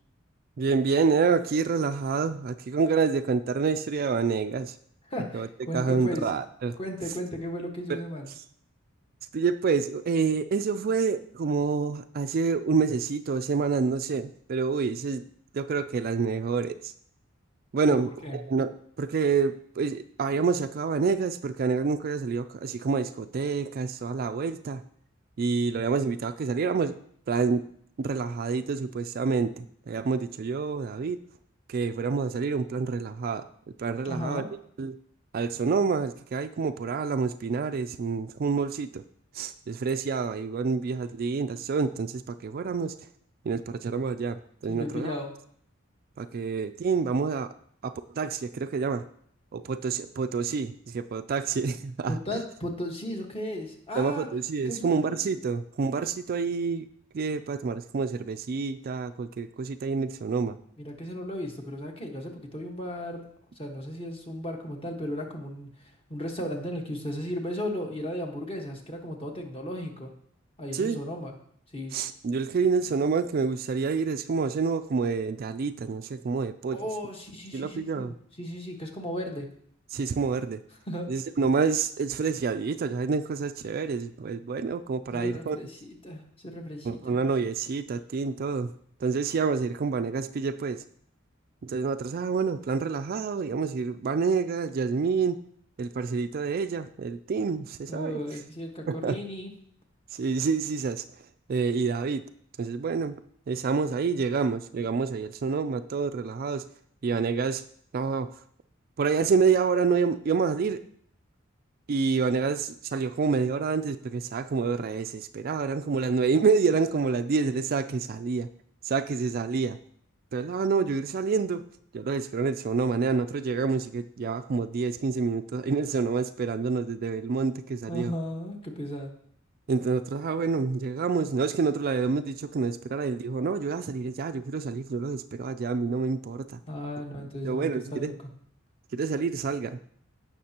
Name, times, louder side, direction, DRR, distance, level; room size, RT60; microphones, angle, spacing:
voice 1, 0.6-4.8 5.3-5.5 5.7-6.8 7.9-8.0 9.3-15.2 15.5-16.9 17.7-24.8 25.4-27.0 27.3-27.7 28.0-31.2 31.7-33.5 33.8-34.5 34.8-34.9 35.3-39.0 39.3-42.9 43.4-45.1 46.2-47.5 47.8-49.1 49.5-52.4 54.0-56.9 57.1-60.6 70.7-71.0 71.9-76.8 77.5-78.1 79.9-80.6 81.1-85.6 86.8-88.7 89.0-90.8 91.6-95.4 95.8-98.2 98.9-99.2 100.1-101.0 101.5-102.3 102.6-103.2 103.5-106.6 107.0-107.6 107.9-108.3 109.0-110.8 111.9-118.5 118.8-119.8 120.3-121.6 121.9-128.1 129.7-136.6 137.4-138.1 138.9-139.8, right 5 dB, 45° right, 10 dB, 0.4 m, -28 dB
voice 2, 5.1-6.3 6.8-8.3 17.9-18.4 34.0-34.5 44.7-45.3 52.1-54.3 54.6-55.3 60.8-63.2 63.6-65.7 66.1-70.1 70.6-71.3 71.7-71.9 76.7-79.5 80.9-81.2 85.1-87.2 97.9-99.5 127.9-129.1 136.7-138.1, equal, 30° left, 1 dB, 1.4 m, -35 dB
15.5 x 6.0 x 2.9 m, 0.64 s
head